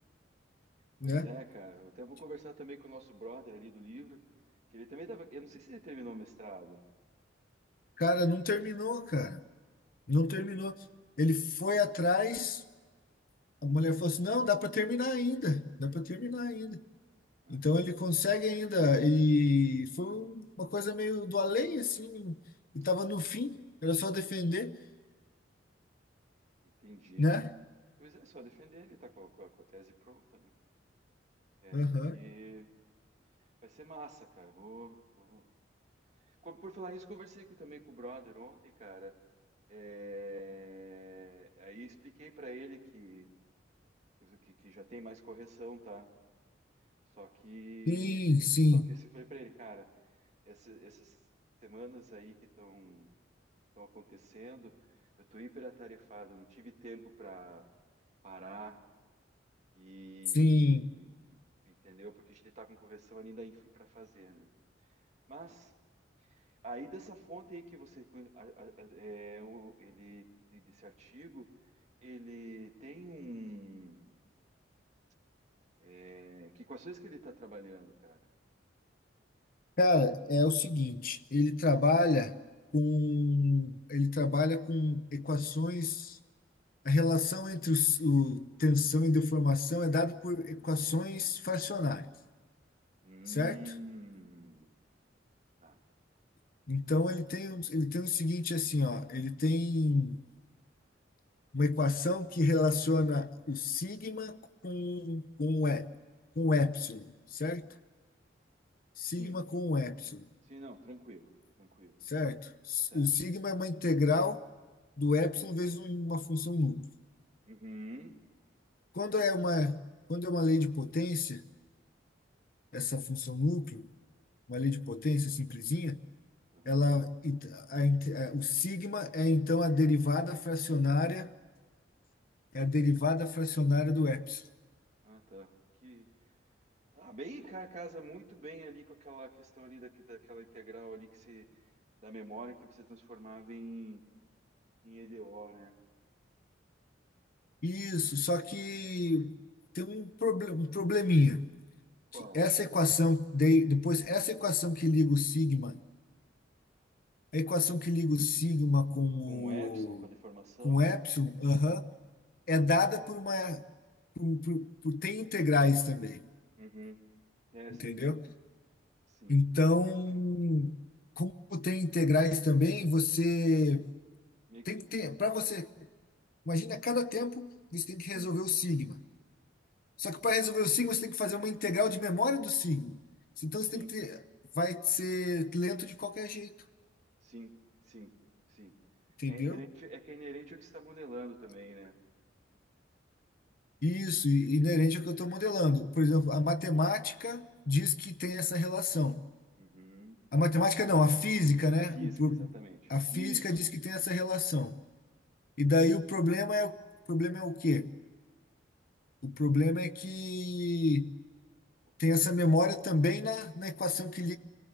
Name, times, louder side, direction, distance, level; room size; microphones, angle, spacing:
voice 1, 1.0-4.2 4.7-6.8 10.1-10.6 17.4-17.9 26.8-27.3 28.0-30.5 31.6-32.7 33.6-35.5 36.4-39.1 39.7-43.3 44.2-46.1 47.1-49.9 50.4-51.2 51.6-53.1 53.8-54.8 55.2-57.7 58.2-58.8 59.7-61.4 61.7-64.5 65.3-65.7 66.4-70.2 70.5-71.5 72.0-74.2 75.8-78.3 93.0-94.7 95.6-95.8 97.0-97.2 109.2-109.4 110.5-111.3 111.6-112.0 112.9-113.2 117.5-118.2 119.1-119.3 126.5-127.0 135.0-135.6 135.8-136.1 136.9-141.5 142.0-144.0 144.8-145.8 152.1-152.4 159.3-160.9 166.6-167.0 167.5-167.9 169.1-169.4 170.1-170.2 174.5-174.7 178.0-178.3 180.4-180.5 183.7-184.0 187.2-187.6 187.9-188.1 188.5-188.7 189.3-191.9 199.6-200.2 201.7-203.7 205.6-206.2, right 1 dB, 40° right, 2.3 m, -48 dB
voice 2, 8.0-9.4 10.1-10.7 11.2-12.6 13.6-16.8 17.5-22.4 22.7-24.8 27.2-27.5 31.7-32.2 47.9-48.9 60.3-60.9 79.8-82.4 82.7-86.2 86.8-92.1 93.3-93.6 96.7-100.2 101.5-104.4 104.6-105.9 106.4-107.6 109.0-110.3 112.1-114.4 115.0-116.9 118.9-119.8 120.1-121.4 122.7-123.8 124.5-126.0 126.7-131.3 132.5-134.4 147.6-149.4 149.7-151.4 152.3-155.8 157.3-160.0 160.6-161.8 162.5-163.6 164.2-166.2 167.8-168.2 169.3-170.8 171.2-173.9 174.7-175.7 176.5-179.0 180.0-183.0 183.4-184.2 184.6-186.5 189.2-189.6 193.8-199.2 200.3-202.5 202.9-204.8 205.6-206.8 207.1-207.9 209.2-211.1 212.0-214.4, left 3 dB, 50° left, 0.8 m, -29 dB
26.0 x 19.5 x 8.2 m
head